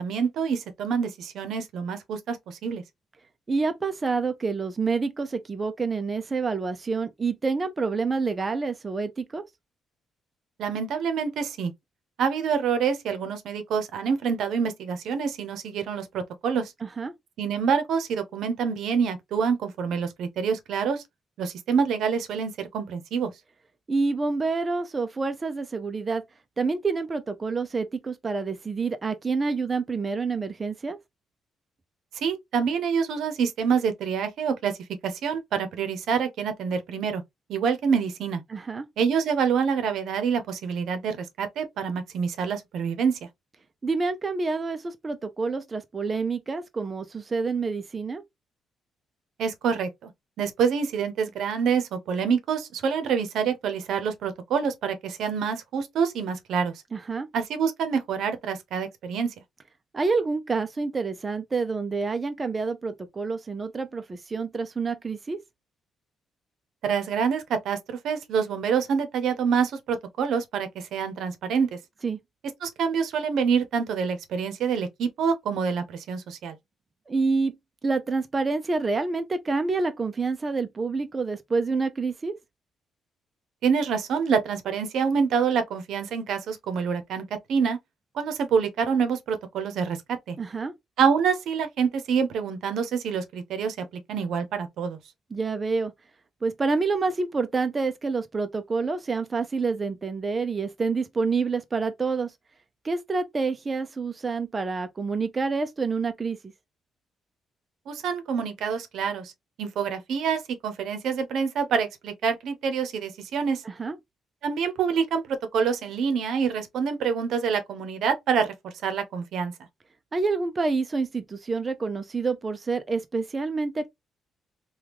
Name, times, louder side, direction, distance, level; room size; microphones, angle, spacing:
voice 1, 0.0-2.8 10.6-11.7 12.2-16.7 17.4-21.0 21.4-23.3 32.1-34.7 35.0-37.2 37.5-38.4 39.0-43.2 49.4-50.1 50.4-56.7 57.3-59.3 66.8-71.8 72.6-76.5 83.6-87.8 88.1-90.4 91.0-95.0 107.9-109.3 109.6-113.6 114.4-119.5, right 6 dB, 75° right, 0.7 m, -26 dB
voice 2, 3.5-9.4 16.8-17.1 23.9-26.2 26.6-31.0 38.5-38.9 43.8-48.2 56.9-57.3 59.9-65.4 72.0-72.2 77.1-77.6 77.8-82.3 90.4-90.7 95.3-95.9 96.4-102.3 102.8-106.5 113.6-114.0 120.1-123.9, right 4 dB, 30° right, 0.4 m, -28 dB
3.4 x 2.3 x 2.9 m
cardioid pair, 90°, 0 cm